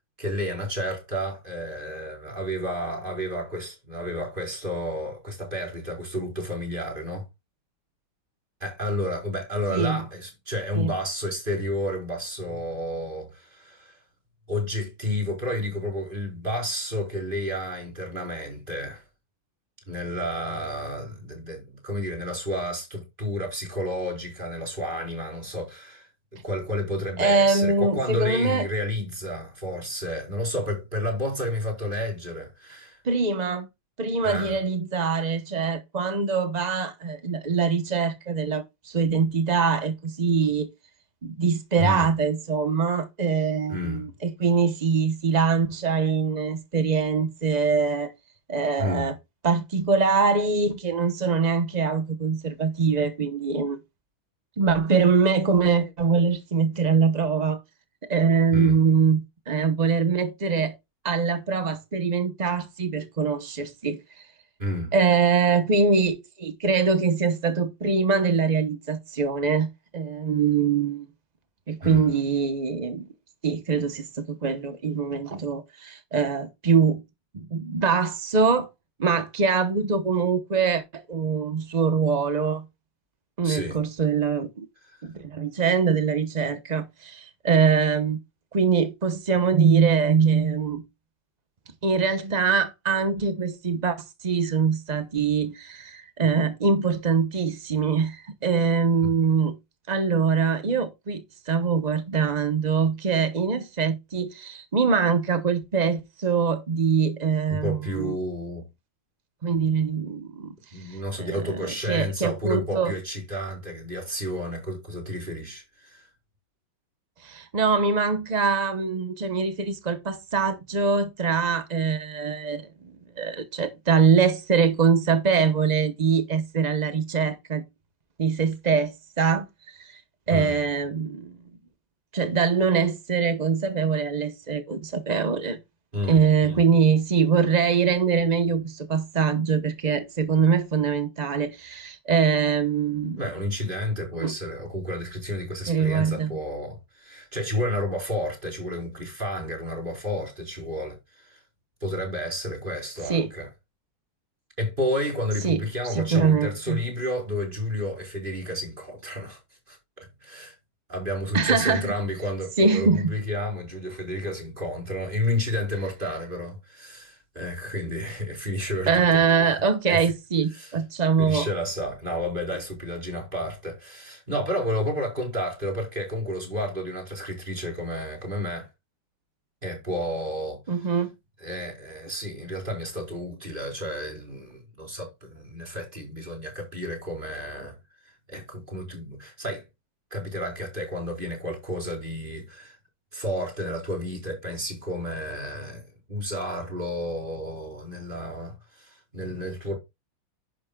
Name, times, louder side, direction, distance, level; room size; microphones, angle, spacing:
voice 1, 0.2-7.2 8.6-14.0 14.5-19.0 19.9-33.0 34.2-34.6 41.8-42.1 43.7-44.1 48.8-49.1 58.5-58.8 64.6-64.9 71.8-72.1 83.4-83.8 84.9-85.1 99.0-99.1 107.5-108.7 110.7-116.0 130.3-130.6 135.9-136.6 143.2-151.4 151.8-153.5 154.6-159.4 159.7-160.5 160.9-169.5 169.9-170.1 170.5-170.7 171.2-178.7 179.6-180.6 181.4-187.8 188.3-189.6 190.1-192.8 193.1-195.8 196.1-199.8, left 1 dB, 20° right, 5.0 m, -31 dB
voice 2, 9.7-10.0 10.7-10.9 27.2-28.7 33.0-33.7 34.0-40.7 41.2-48.1 48.5-49.1 49.4-53.8 54.6-57.6 58.0-59.2 59.5-60.7 61.0-64.0 64.9-69.7 69.9-71.0 71.7-73.0 73.4-77.0 77.3-78.7 79.0-82.6 83.4-84.7 85.0-88.2 88.5-90.8 91.8-94.0 94.2-99.5 99.9-108.2 109.4-112.9 117.2-127.6 128.2-129.5 129.8-130.0 130.3-131.3 132.1-135.6 136.1-143.2 144.1-144.3 145.7-146.3 153.1-153.3 155.4-156.8 161.3-161.9 162.6-163.1 168.9-171.5 180.7-181.1, right 5 dB, 40° right, 0.6 m, -23 dB
11.0 x 10.5 x 2.3 m
omnidirectional pair, 2.3 m